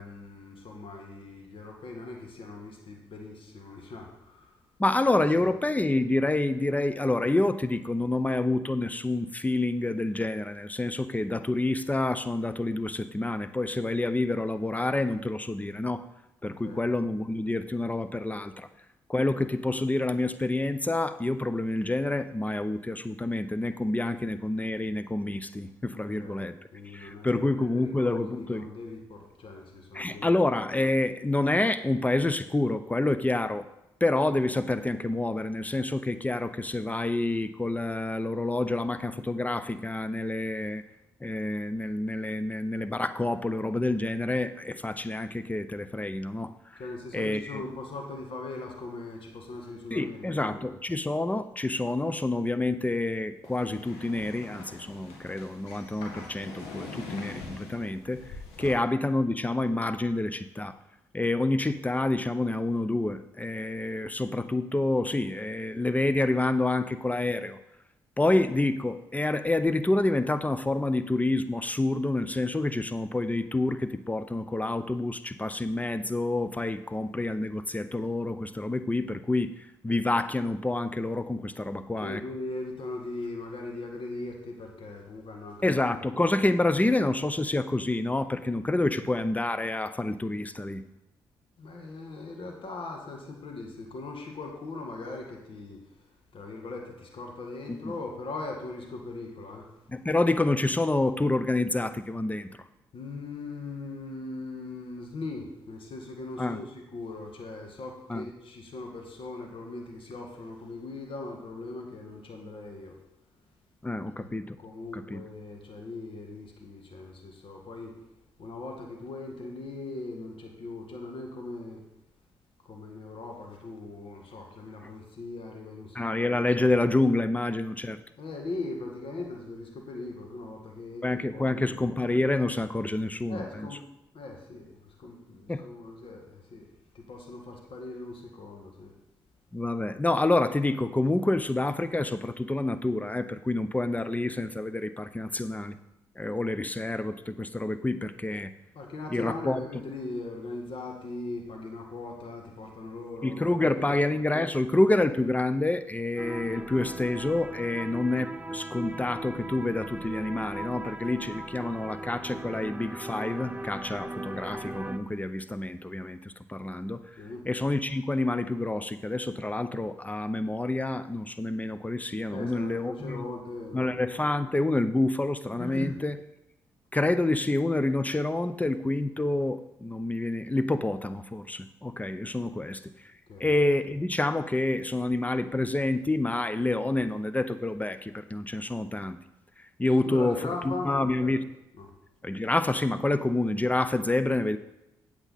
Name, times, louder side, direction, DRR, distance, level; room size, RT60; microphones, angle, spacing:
voice 1, 0.0-4.6 5.4-5.5 16.6-16.8 25.9-26.4 26.7-30.3 46.8-50.7 58.6-58.8 82.0-85.7 91.6-95.8 96.3-99.7 102.9-113.0 114.2-114.3 114.6-117.9 118.4-121.8 122.7-126.3 128.2-131.8 133.3-133.8 134.1-136.7 136.9-138.9 148.8-153.5 153.8-153.9 167.2-167.4 172.3-174.0 175.6-176.0 183.3-183.5 190.0-191.4 191.8-191.9, left 3 dB, 60° left, 1 dB, 1.7 m, -40 dB
voice 2, 4.8-16.1 16.4-18.7 19.1-26.5 26.8-28.6 29.9-33.7 34.0-40.8 41.2-46.8 47.1-47.6 49.9-60.8 61.1-67.6 68.2-82.2 85.6-90.8 97.7-98.0 99.9-102.5 106.4-106.6 108.1-108.3 113.8-114.6 114.9-115.2 125.9-128.0 131.0-133.7 135.5-135.7 139.5-145.8 146.2-148.5 149.1-149.6 153.2-167.0 167.4-173.2 173.7-176.2 176.9-182.8 183.4-189.2 189.8-191.4 192.2-194.6, left 2 dB, 15° left, 12 dB, 0.7 m, -28 dB
sound 1, 53.4-58.7, left 3 dB, 80° left, 1.8 m, -43 dB
sound 2, 156.2-165.0, right 2 dB, 15° right, 0.9 m, -38 dB
8.7 x 8.0 x 4.2 m, 0.89 s
hypercardioid pair, 45°, 10 cm